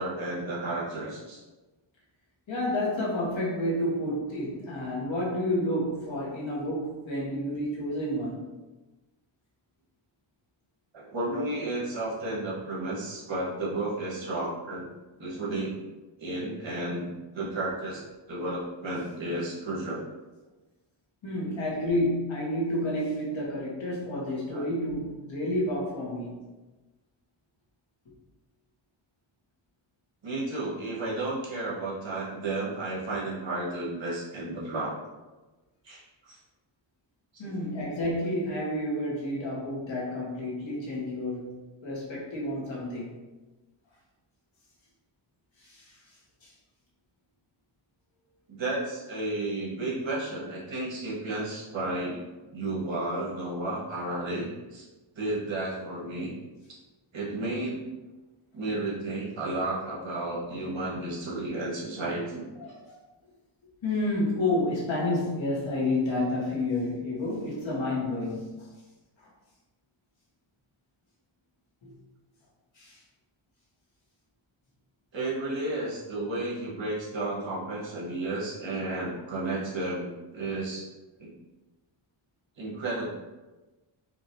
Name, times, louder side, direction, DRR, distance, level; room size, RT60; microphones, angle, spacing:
voice 1, 0.0-1.4 10.9-14.9 15.2-15.7 16.2-17.0 17.3-18.0 18.3-20.0 21.2-21.4 24.5-24.6 30.2-34.9 35.8-36.4 37.4-37.5 48.5-52.2 52.5-54.8 55.1-56.3 57.1-57.8 58.5-62.5 75.1-80.8 81.2-81.3 82.6-83.1, right 2 dB, 65° right, -5 dB, 1.4 m, -32 dB
voice 2, 2.5-8.5 21.2-26.3 37.4-41.6 41.8-43.1 45.6-46.0 46.4-46.5 62.6-63.0 63.8-68.7 69.2-69.3 71.8-72.0 72.7-73.0, left 1 dB, 65° left, -5 dB, 1.4 m, -30 dB
4.6 x 2.9 x 2.7 m, 1.1 s
wide cardioid pair, 135°, 49 cm